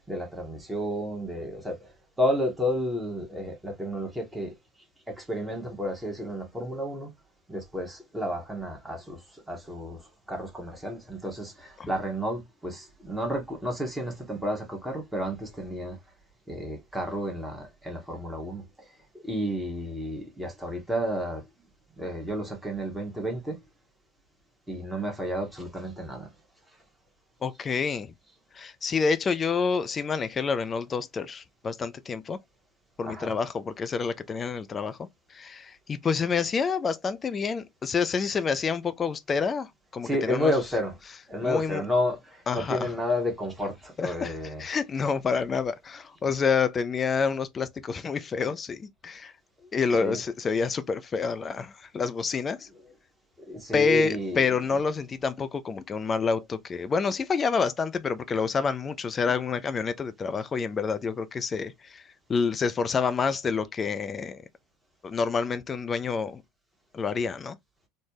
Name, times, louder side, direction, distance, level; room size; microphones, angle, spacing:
voice 1, 0.1-1.9 2.2-4.5 5.1-7.1 7.5-16.0 16.5-18.9 19.2-21.5 22.0-23.6 24.7-26.3 33.0-33.3 40.0-41.0 41.3-44.6 50.0-50.2 53.5-54.5, equal, 10° right, 1.0 m, -31 dB
voice 2, 27.4-28.1 28.5-32.4 33.0-35.0 35.3-40.5 41.4-41.8 42.5-42.9 44.0-44.3 44.6-49.3 49.7-52.7 53.7-62.0 62.3-64.4 65.0-66.4 66.9-67.6, left 5 dB, 30° left, 0.4 m, -28 dB
3.3 x 2.1 x 2.9 m
figure-of-eight pair, 70°, 0 cm